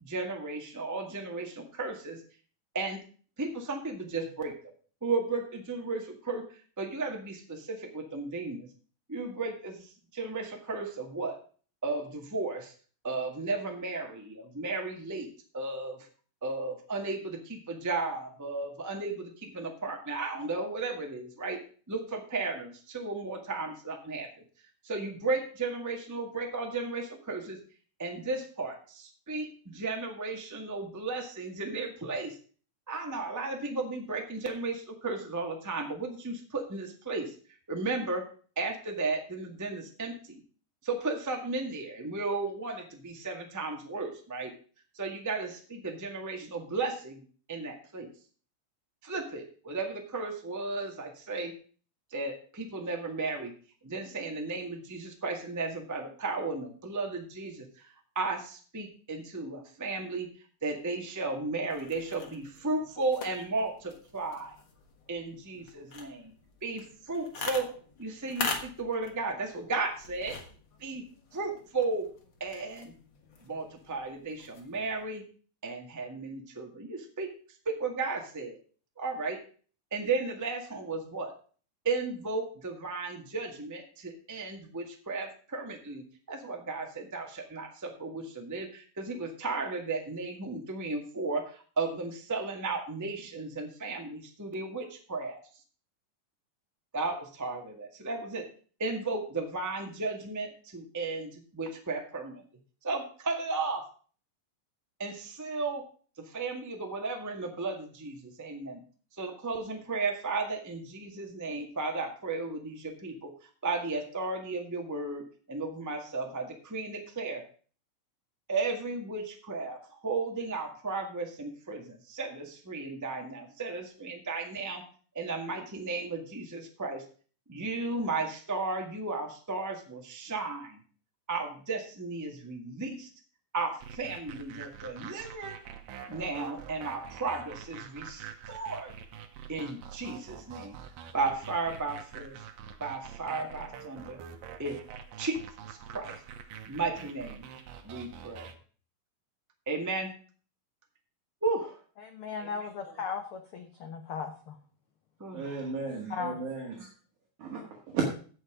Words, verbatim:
generational, all generational curses, and people, some people just break them. Oh, I break the generational curse, but you got to be specific with them demons. You break this generational curse of what? Of divorce, of never marry, of marry late, of of unable to keep a job, of unable to keep an apartment. I don't know, whatever it is, right? Look for patterns. Two or more times something happens. So you break generational, break all generational curses. And this part, speak generational blessings in their place. I know a lot of people be breaking generational curses all the time, but what did you put in this place? Remember, after that, then, then it's empty. So put something in there, and we don't want it to be seven times worse, right? So you got to speak a generational blessing in that place. Flip it. Whatever the curse was, like say that people never marry. Then say, in the name of Jesus Christ of Nazareth, by the power and the blood of Jesus, I speak into a family that they shall marry. They shall be fruitful and multiply in Jesus' name. Be fruitful. You see, you speak the word of God. That's what God said. Be fruitful and multiply. That they shall marry and have many children. You speak, speak what God said. All right. And then the last one was what? Invoke divine judgment to end witchcraft permanently. That's what God said, thou shalt not suffer witch to live, because he was tired of that Nahum three and four of them selling out nations and families through their witchcrafts. God was tired of that. So that was it. Invoke divine judgment to end witchcraft permanently. So cut it off and seal the family or the whatever in the blood of Jesus. Amen. So the closing prayer, Father, in Jesus' name, Father, I pray over these your people by the authority of your word and over myself. I decree and declare every witchcraft holding our progress in prison, set us free and die now. Set us free and die now in the mighty name of Jesus Christ. You, my star, you, our stars will shine. Our destiny is released. Our families are delivered now, and our progress is restored in Jesus' name. By fire, by force, by fire, by thunder, in Jesus Christ's mighty name we pray. Amen. Whew. Amen. That was a powerful teaching, Apostle. Amen. Powerful. Amen.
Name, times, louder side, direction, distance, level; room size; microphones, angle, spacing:
voice 1, 0.0-2.2 2.7-3.0 3.4-4.6 5.0-8.7 9.1-11.4 11.8-12.7 13.0-15.3 15.5-16.1 16.4-21.6 21.9-24.3 24.8-27.6 28.0-32.4 32.9-37.3 37.7-38.3 38.6-40.4 40.8-44.5 44.9-47.2 47.5-48.1 49.0-51.5 52.1-53.5 53.8-60.3 60.6-64.5 65.1-66.3 66.6-67.7 68.0-70.4 70.8-71.0 71.3-72.1 72.4-72.9 73.4-75.2 75.6-77.3 77.6-78.6 79.0-79.4 79.9-81.3 81.8-95.4 96.9-98.5 98.8-102.4 102.8-103.9 105.0-105.8 106.2-108.8 109.2-117.4 118.5-124.8 125.1-127.0 127.5-130.8 131.3-133.1 133.5-135.6 136.1-138.9 139.5-140.8 141.1-142.4 142.8-144.2 144.6-144.8 145.2-146.2 146.7-147.4 147.8-148.5 149.7-150.1 151.4-151.8 152.4-152.5 155.2-155.7, right 3 dB, 10° right, 0.8 m, -34 dB
sound 1, 61.6-75.0, left 4 dB, 45° left, 1.7 m, -43 dB
sound 2, 133.8-148.6, right 8 dB, 85° right, 2.6 m, -46 dB
voice 2, 152.0-154.6 156.1-156.4, left 5 dB, 70° left, 1.3 m, -37 dB
voice 3, 155.3-156.9 157.4-158.1, right 4 dB, 65° right, 3.2 m, -34 dB
16.0 x 5.7 x 5.0 m
omnidirectional pair, 3.9 m